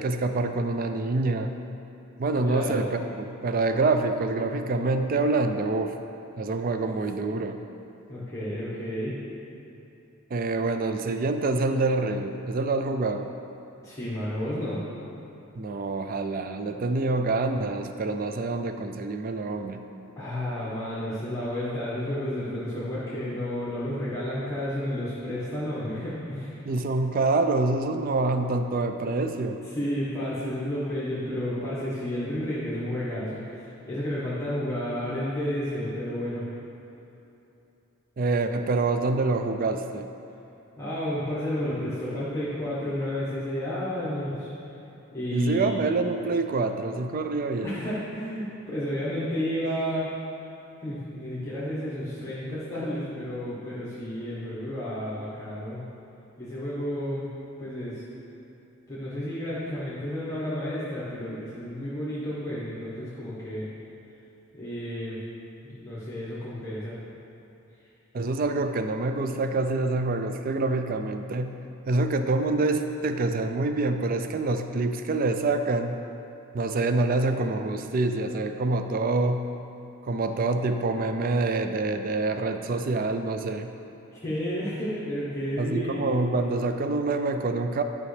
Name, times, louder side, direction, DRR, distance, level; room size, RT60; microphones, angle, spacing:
voice 1, 0.0-1.5 2.2-5.9 6.4-7.6 10.3-13.3 15.6-19.8 26.7-29.6 38.2-40.1 45.3-47.8 68.1-71.6 71.9-76.0 76.5-79.5 80.0-83.7 85.6-87.8, right 3 dB, 40° right, 7 dB, 0.4 m, -26 dB
voice 2, 2.3-2.8 8.1-9.1 13.8-14.8 20.2-26.6 29.7-36.4 40.8-44.5 45.1-45.8 47.6-50.1 50.8-55.8 56.4-57.3 57.6-58.0 58.9-63.7 64.5-65.2 65.6-67.0 84.1-86.0, equal, 15° left, -10 dB, 1.2 m, -31 dB
11.0 x 5.3 x 3.3 m, 2.8 s
head